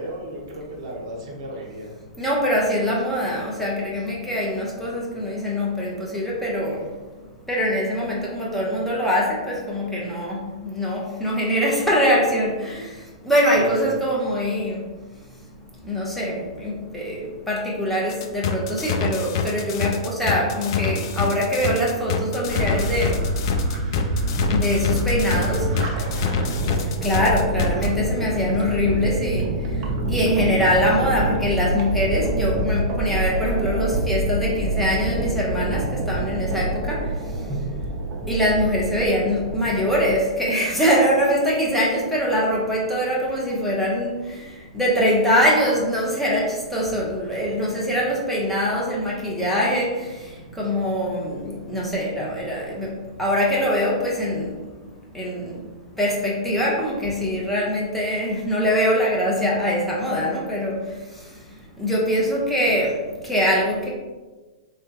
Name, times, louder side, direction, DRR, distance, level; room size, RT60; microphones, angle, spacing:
voice 1, 0.0-1.9 13.5-13.9, right 1 dB, 55° right, -2 dB, 1.0 m, -35 dB
voice 2, 2.2-7.0 7.5-15.4 15.8-24.1 24.4-26.2 26.8-38.0 38.2-55.7 56.0-63.9, equal, 5° left, -5 dB, 0.7 m, -23 dB
sound 1, 18.1-27.9, left 6 dB, 50° left, 0.4 m, -26 dB
sound 2, 22.4-40.2, right 1 dB, 35° right, 0.6 m, -26 dB
3.1 x 2.8 x 2.8 m, 1.2 s
figure-of-eight pair, 105°, 3 cm